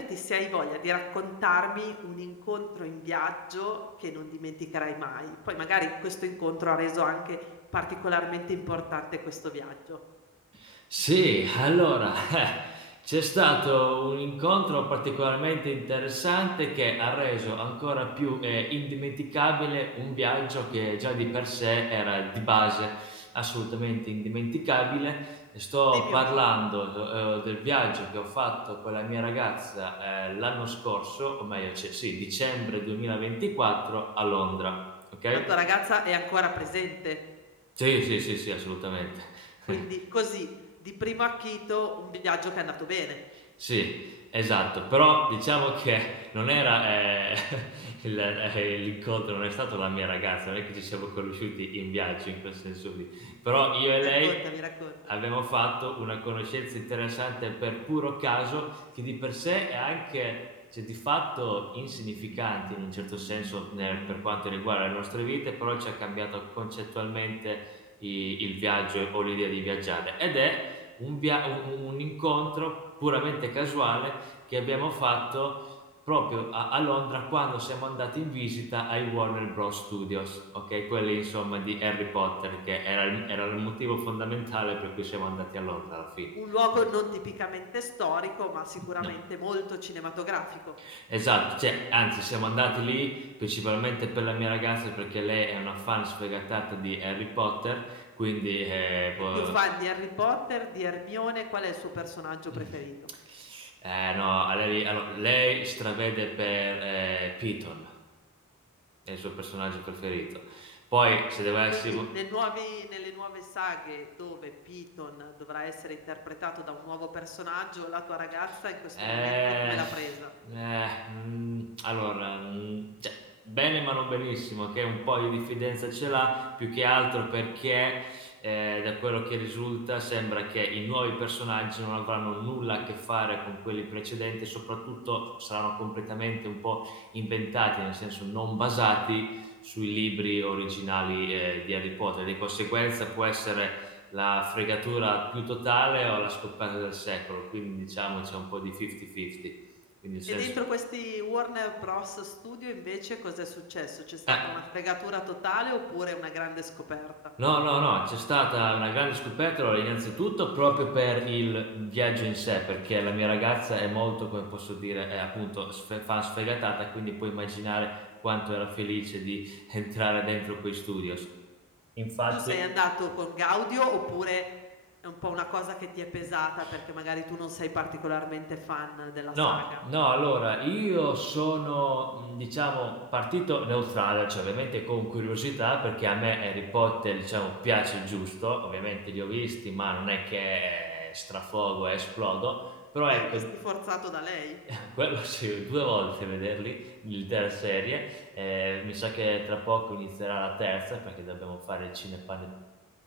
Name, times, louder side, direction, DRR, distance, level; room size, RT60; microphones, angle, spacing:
voice 1, 0.0-7.4 7.7-10.0 25.9-26.4 35.5-37.2 39.7-40.5 40.8-43.2 54.0-55.0 86.3-90.7 99.3-102.9 111.7-120.3 150.3-157.1 172.3-174.4 175.0-179.8 193.1-194.6, left 5 dB, 55° left, 8 dB, 0.4 m, -32 dB
voice 2, 10.5-34.7 35.2-35.4 37.8-39.8 43.6-54.3 55.0-58.7 58.9-60.4 60.7-67.6 68.0-70.6 71.0-72.7 73.0-75.5 76.1-86.3 89.0-89.1 90.8-99.6 102.5-102.7 103.3-107.9 109.1-112.1 119.0-120.1 120.4-123.1 123.5-143.7 144.1-148.9 149.2-149.3 150.0-150.5 154.3-154.4 157.4-171.2 172.0-172.6 179.3-192.6 192.9-193.5 194.7-202.5, right 2 dB, 25° right, 4 dB, 0.4 m, -29 dB
7.9 x 5.0 x 3.0 m, 1.2 s
head